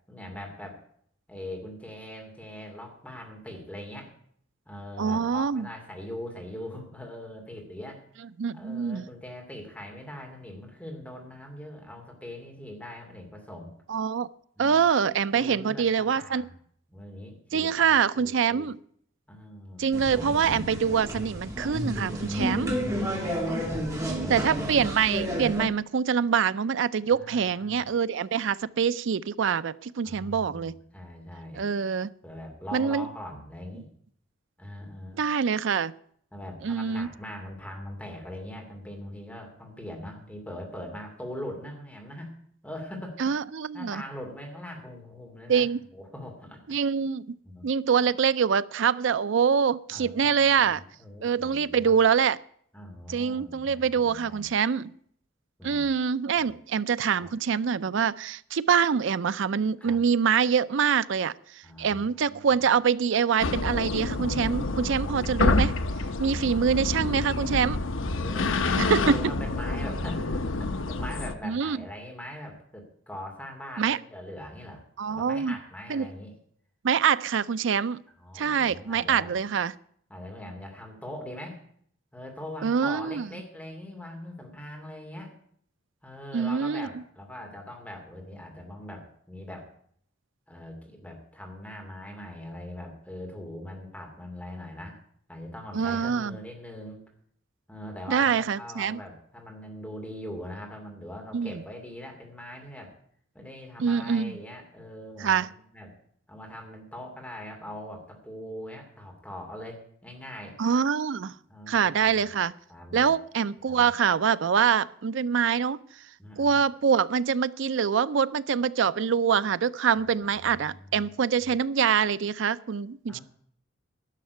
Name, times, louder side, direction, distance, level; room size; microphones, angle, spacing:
voice 1, 0.1-0.8 1.3-4.1 4.7-8.0 8.5-13.7 14.6-14.9 15.3-16.5 16.9-18.6 19.3-19.9 22.4-24.4 27.1-27.9 30.0-31.6 32.2-33.9 34.6-35.2 36.3-42.4 42.6-43.3 43.7-46.6 47.4-47.7 48.0-48.1 49.9-52.0 52.7-54.5 55.6-55.9 56.4-56.5 57.2-57.3 59.8-60.0 61.6-62.6 67.5-67.6 68.1-76.3 78.2-79.3 80.1-81.6 82.1-85.3 86.0-89.7 90.5-95.0 95.3-97.0 97.7-103.0 103.3-105.9 106.3-110.6 111.5-112.4 112.7-113.1 113.7-113.9 116.2-116.5 120.3-121.1 121.4-121.5 123.1-123.2, left 1 dB, 5° left, 2.5 m, -42 dB
voice 2, 5.0-5.7 8.4-9.0 13.9-14.3 14.6-16.5 17.5-18.8 19.8-22.8 24.1-30.7 31.5-32.1 32.7-33.1 35.2-35.9 36.6-37.1 43.2-44.0 45.5-45.8 46.7-47.3 47.6-50.8 51.2-52.4 53.1-54.9 55.6-65.7 66.2-67.8 68.8-69.2 71.4-71.8 73.8-74.0 75.0-75.5 75.9-76.1 76.8-78.0 78.3-79.7 82.6-83.3 86.3-87.0 95.7-96.4 98.1-99.0 101.3-101.6 103.8-104.4 105.2-105.5 110.6-111.3 111.7-112.5 112.9-115.8 116.4-123.2, right 7 dB, 70° right, 0.4 m, -25 dB
sound 1, 19.9-25.7, equal, 15° right, 2.7 m, -31 dB
sound 2, 63.4-71.3, left 3 dB, 75° left, 0.8 m, -28 dB
11.5 x 6.6 x 9.4 m
head